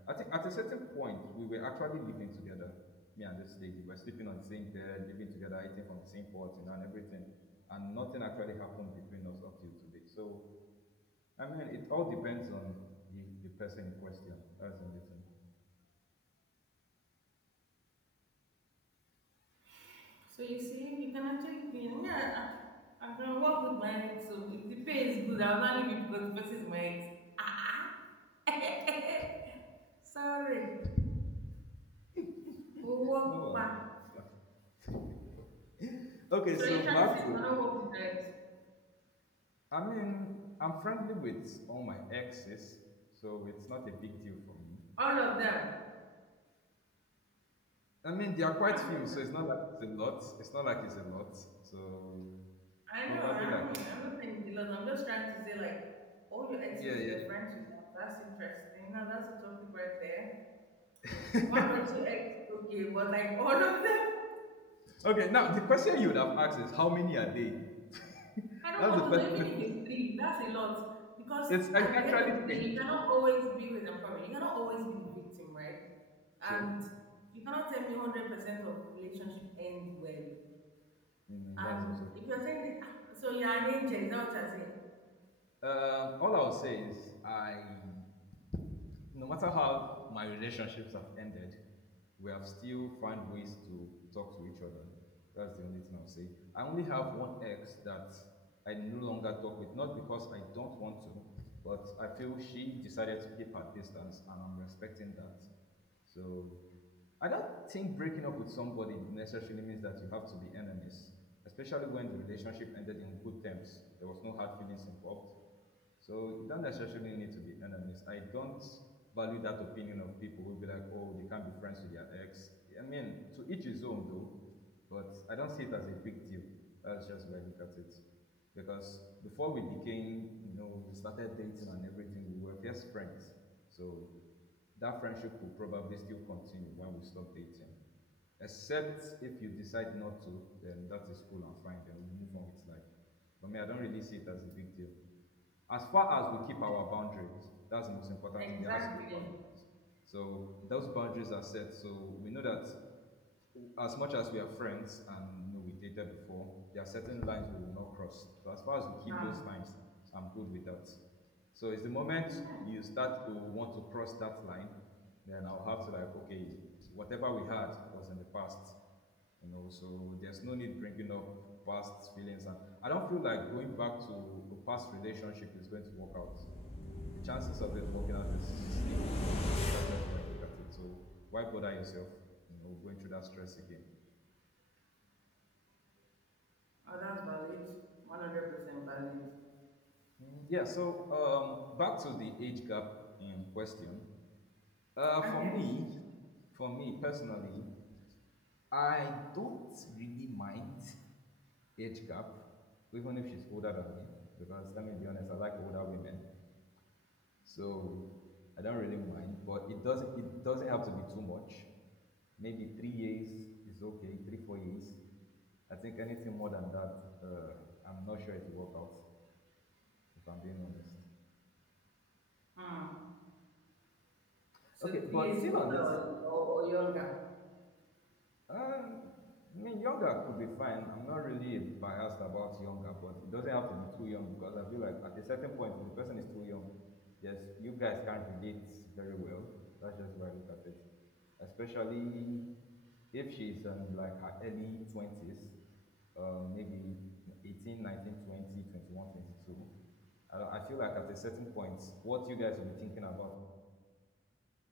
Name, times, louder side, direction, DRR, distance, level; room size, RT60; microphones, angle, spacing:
voice 1, 0.1-2.7 3.2-7.3 7.7-10.4 11.4-12.8 13.1-15.2 32.1-32.9 33.3-33.6 34.1-34.2 34.8-35.1 35.3-35.4 35.8-37.4 39.7-40.3 40.6-42.8 43.2-44.8 48.0-51.4 51.7-52.2 53.1-53.6 56.7-57.2 61.0-61.8 64.9-67.6 67.9-69.7 71.5-72.6 76.5-76.7 81.3-82.1 85.6-88.0 89.1-89.8 90.1-91.5 92.2-94.9 95.3-96.3 96.5-98.0 98.6-101.2 101.6-105.3 106.1-106.6 107.2-111.1 111.6-115.2 116.1-118.8 119.1-124.3 124.9-126.4 126.8-127.9 128.5-133.1 133.8-134.1 134.8-137.7 138.4-142.8 143.4-144.9 145.7-147.3 147.7-149.3 150.1-152.6 153.5-156.5 156.7-159.6 160.1-160.9 161.6-164.7 165.3-166.5 166.9-168.5 169.4-171.2 171.7-171.9 172.2-172.6 172.8-176.3 177.2-179.4 179.7-180.5 180.8-181.0 181.3-182.0 182.5-183.8 190.2-192.8 193.2-194.0 195.0-195.8 196.6-197.7 198.7-200.9 201.8-202.2 202.9-204.1 204.4-206.2 207.5-208.0 208.6-211.6 212.4-213.3 213.7-214.9 215.8-216.9 217.2-217.6 217.8-218.9 220.3-220.8 224.8-225.8 228.5-229.1 229.5-236.7 237.2-238.5 239.0-239.5 239.8-240.7 241.4-242.4 243.1-245.4 246.2-246.9 247.4-249.7 250.3-253.4, left 2 dB, 60° left, 6 dB, 1.1 m, -39 dB
voice 2, 19.7-22.6 23.0-27.0 27.4-27.9 28.5-29.6 30.1-30.7 32.8-33.8 36.6-38.2 45.0-45.7 48.7-48.8 52.9-55.8 56.3-60.3 61.5-62.2 62.5-64.2 68.6-70.8 71.2-71.5 71.8-75.8 76.4-76.7 77.3-80.3 81.6-82.9 83.2-84.7 148.4-149.3 159.0-159.3 162.3-162.6 186.8-187.7 188.0-189.2 195.2-195.5 222.6-222.9 224.8-227.1, right 2 dB, 80° right, -2 dB, 2.5 m, -36 dB
sound 1, 175.9-181.1 181.5-181.6, left 1 dB, 35° left, 0.9 m, -38 dB
11.5 x 6.5 x 7.8 m, 1.5 s
head